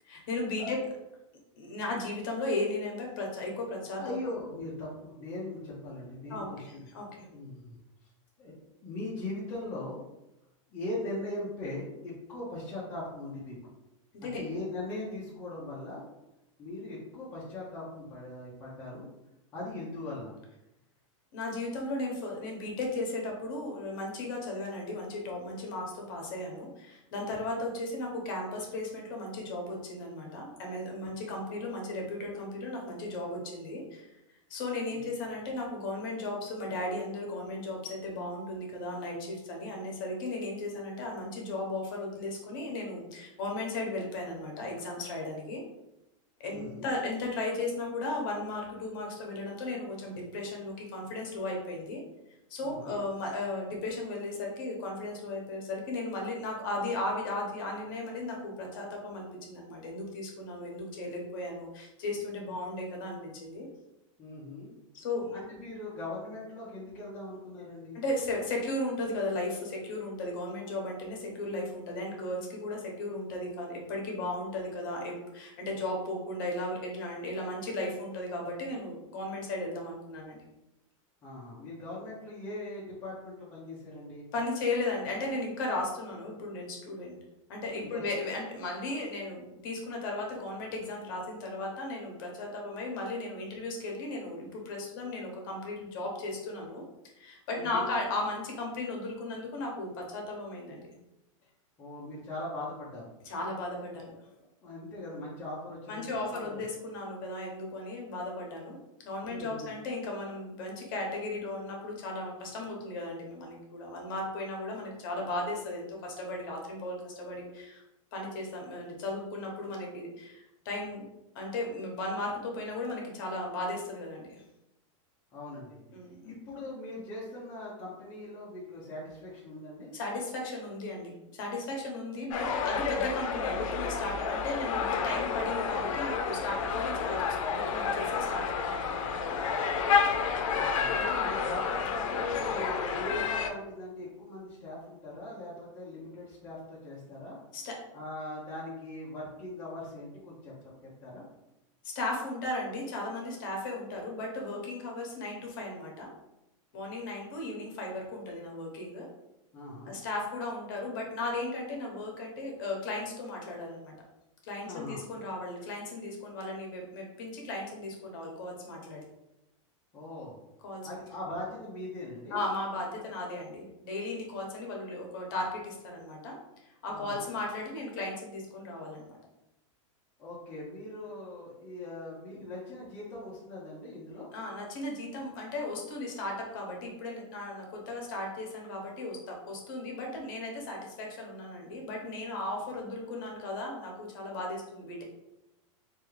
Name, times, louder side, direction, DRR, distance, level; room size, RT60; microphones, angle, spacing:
voice 1, 0.1-0.8 1.6-4.2 6.3-7.3 14.2-14.4 21.3-34.1 34.5-45.6 46.4-52.0 52.5-63.7 64.9-65.3 67.9-80.5 84.3-87.2 87.5-96.8 97.1-100.8 103.2-104.1 105.9-108.8 109.0-117.8 118.1-121.0 121.3-124.4 125.9-126.3 129.9-139.4 140.9-141.3 147.5-147.7 151.8-156.1 156.7-159.1 159.9-163.9 164.4-169.0 170.6-170.9 172.3-179.2 182.3-182.4 184.3-195.0, left 2 dB, 40° left, 0 dB, 0.8 m, -36 dB
voice 2, 4.0-7.8 8.4-10.0 10.7-13.7 14.2-16.0 16.6-19.1 19.5-20.3 34.9-35.0 46.5-46.9 52.6-53.0 64.2-64.7 65.3-68.0 81.2-84.3 87.8-88.0 97.5-97.9 101.8-103.0 104.6-106.6 109.3-109.7 125.3-125.8 126.3-129.9 140.5-140.9 141.2-147.4 147.9-150.5 150.8-151.2 159.5-160.0 164.7-165.0 169.9-170.3 170.9-172.4 176.9-177.3 180.2-184.3, left 2 dB, 10° left, -8 dB, 0.4 m, -40 dB
sound 1, 132.3-143.5, left 6 dB, 80° left, 0.4 m, -30 dB
3.3 x 2.3 x 3.0 m, 0.90 s
supercardioid pair, 180°, 17 cm